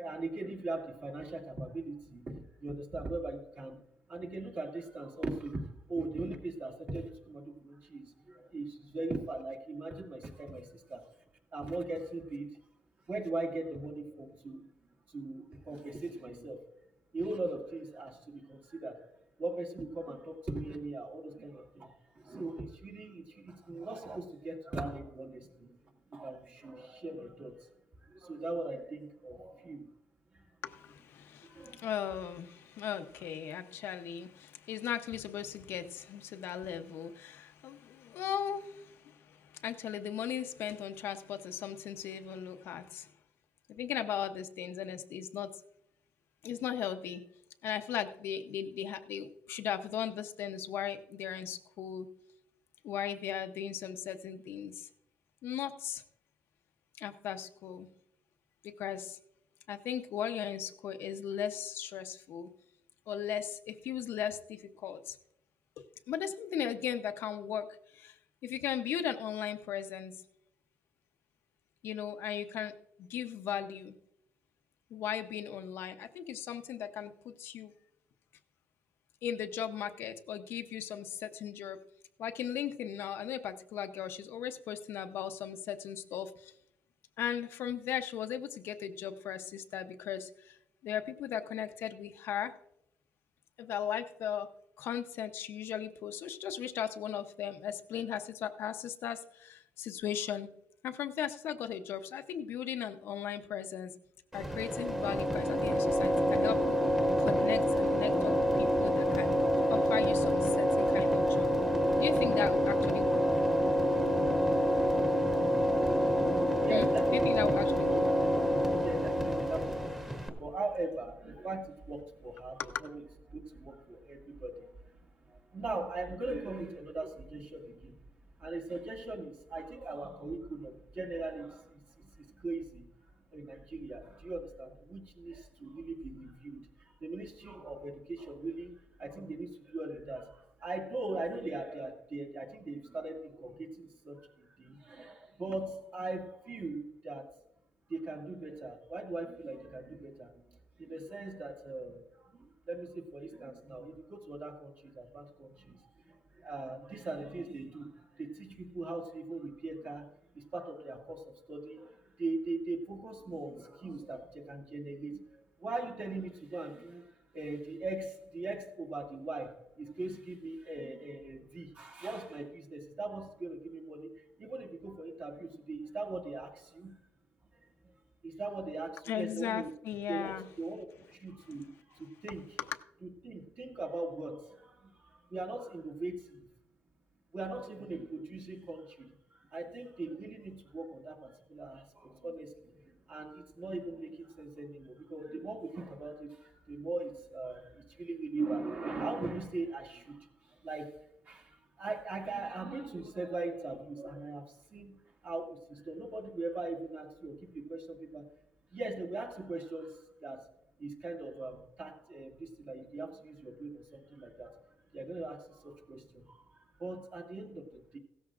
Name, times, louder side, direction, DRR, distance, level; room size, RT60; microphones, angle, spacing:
voice 1, 0.0-3.8 4.1-11.1 11.5-12.6 13.1-14.7 15.1-16.6 17.1-19.1 19.4-25.8 26.1-27.7 28.0-29.9 30.3-30.5 31.4-31.9 33.1-33.3 115.8-123.0 123.3-128.0 128.4-132.9 133.3-147.4 147.9-160.1 160.3-177.0 178.2-179.7 180.1-182.6 183.0-186.5 187.3-208.2 208.7-210.5 210.8-214.6 214.9-218.0, right 2 dB, 40° right, 0 dB, 2.3 m, -40 dB
voice 2, 30.6-43.1 43.7-45.6 46.4-47.2 47.6-52.1 52.8-54.9 55.4-56.0 57.0-57.9 58.6-59.2 59.7-62.5 63.1-65.2 66.1-68.2 68.4-70.2 71.8-74.0 74.9-77.7 79.2-81.8 82.2-86.5 87.2-90.6 90.8-92.6 93.6-94.5 94.8-100.5 100.8-104.0 104.3-106.8 107.2-109.3 109.7-111.5 112.0-113.2 116.7-118.0 122.6-122.8 179.1-180.5 182.6-182.7, left 9 dB, 80° left, 7 dB, 0.8 m, -37 dB
sound 1, 104.3-120.3, equal, 10° right, 1.5 m, -28 dB
16.5 x 13.5 x 2.5 m, 0.80 s
cardioid pair, 135°, 4 cm